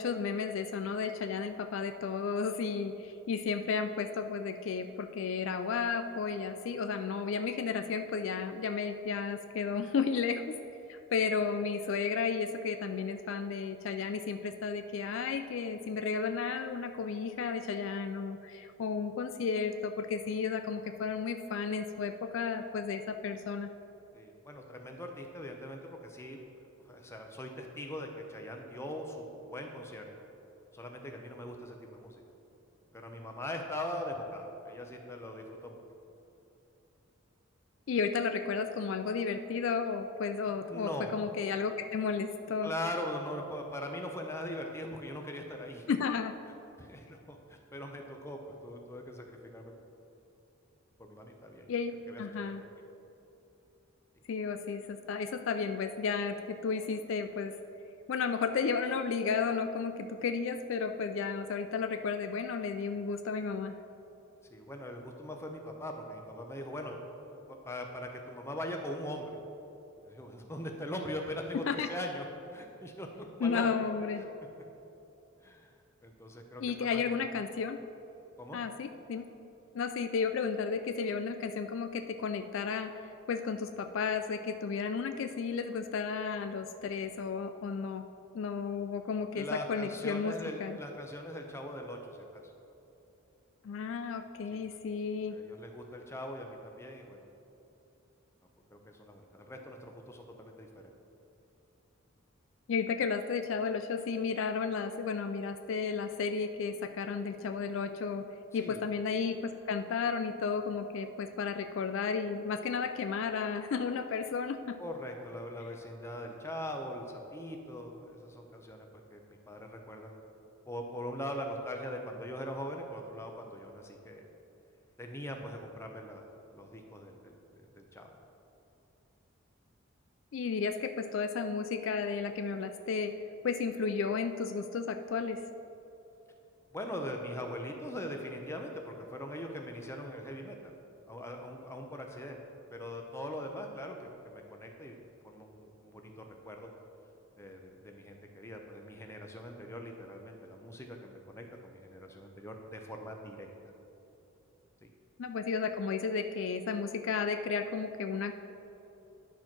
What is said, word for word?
muchos memes de eso, ¿no? De Chayanne, el papá de todos, y, y siempre han puesto pues de que porque era guapo y así, o sea, no, ya mi generación pues ya, ya me ya quedó muy lejos, pero mi suegra y eso que también es fan de Chayanne y siempre está de que, ay, que si me regalan algo, una cobija de Chayanne o, o un concierto, porque sí, o sea, como que fueron muy fan en su época pues de esa persona. Sí, bueno, tremendo artista, evidentemente, porque sí, o sea, soy testigo de que Chayanne dio su buen concierto, solamente que a mí no me gusta ese tipo de música. Pero mi mamá estaba desbocada, ella sí me lo disfrutó mucho. ¿Y ahorita lo recuerdas como algo divertido o pues o, o fue como No, que algo que te molestó? claro, no, pa- para mí no fue nada divertido porque yo no quería estar ahí, pero, pero me tocó, pues tuve, tuve que sacrificarme por mi mamita bien, Y que ahí, vea su ajá. concierto. Sí, o sí, eso está, eso está bien, pues ya que tú hiciste, pues, bueno, a lo mejor te llevaron obligado, ¿no? Como que tú querías, pero pues ya, o sea, ahorita lo recuerdo de, bueno, le di un gusto a mi mamá. Sí, bueno, el gusto más fue mi papá, porque mi papá me dijo, bueno, pa- pa- para que tu mamá vaya con un hombre. Le digo, ¿dónde está el hombre? Yo apenas tengo trece años. Y yo, ¿cuál No, hombre? hombre. Entonces creo que ¿Y fue que hay más por alguna ahí. canción? Ah, ¿Cómo? sí, dime. No, sí, te iba a preguntar de que si había una canción como que te conectara, pues, con tus papás, de que tuvieran una que sí les gustara a los tres o, o no. No hubo como que esa Las conexión canciones del, las musical. canciones del Chavo del Ocho, si acaso. Ah, Sí, okey, a ellos sí. les gusta el Chavo y a mí también, y bueno, no, pues creo que eso es una buena. El resto de nuestros gustos son totalmente diferentes. Y ahorita que hablaste de Chavo del Ocho, sí miraron las bueno, miraste la serie que sacaron del Chavo del Ocho y, pues, también Sí, ahí, pues, cantaron y todo como que, pues, para recordar y más que nada quemar a una persona. correcto, la, la vecindad del Chavo, el Sapito, esas son canciones pues que mis padres recuerdan. Por, por un lado la nostalgia de cuando ellos eran jóvenes, por otro lado cuando yo nací que tenían pues que comprarme la- los discos del, del- del- del Chavo. Y dirías que, pues, toda esa música de la que me hablaste, pues, influyó en tus gustos actuales. Bueno, de mis abuelitos eh, definitivamente, porque fueron ellos que me iniciaron en el heavy metal, au- a- aún, aún por accidente. Pero de todo lo demás, claro, que, que me conecta y forma un, un bonito recuerdo de, de mi gente querida, pues de mi generación anterior, literalmente, la música que me conecta con mi generación anterior de forma directa. Sí, No, pues sí, o sea, como dices de que esa música ha de crear como que una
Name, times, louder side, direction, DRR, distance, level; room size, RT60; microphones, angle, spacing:
voice 1, 0.0-10.6 10.9-23.7 37.9-42.7 45.9-46.3 51.7-51.9 52.2-52.6 54.3-57.5 58.1-63.8 71.7-71.9 73.4-74.2 76.6-77.8 78.5-79.3 79.7-82.9 83.3-88.0 88.3-90.3 90.6-90.8 93.6-95.4 102.7-108.2 108.5-114.8 130.3-133.1 133.4-135.4 155.2-158.3, left 5 dB, 65° left, 8 dB, 0.4 m, -33 dB
voice 2, 24.1-30.1 30.7-32.2 32.9-35.8 40.7-41.2 42.6-45.9 46.8-49.7 51.0-51.7 52.1-52.5 64.5-69.4 70.0-72.2 72.5-73.7 74.2-74.3 75.4-75.7 76.0-77.2 78.4-78.6 89.3-92.5 94.5-94.6 95.3-97.3 98.7-100.9 108.5-108.8 114.8-120.2 120.7-124.2 125.0-126.3 126.5-128.1 136.7-140.7 141.1-142.4 142.7-145.0 145.2-146.7 147.4-153.5 154.8-154.9, left 1 dB, 15° left, 2 dB, 0.7 m, -41 dB
10.5 x 4.5 x 5.9 m, 2.9 s
head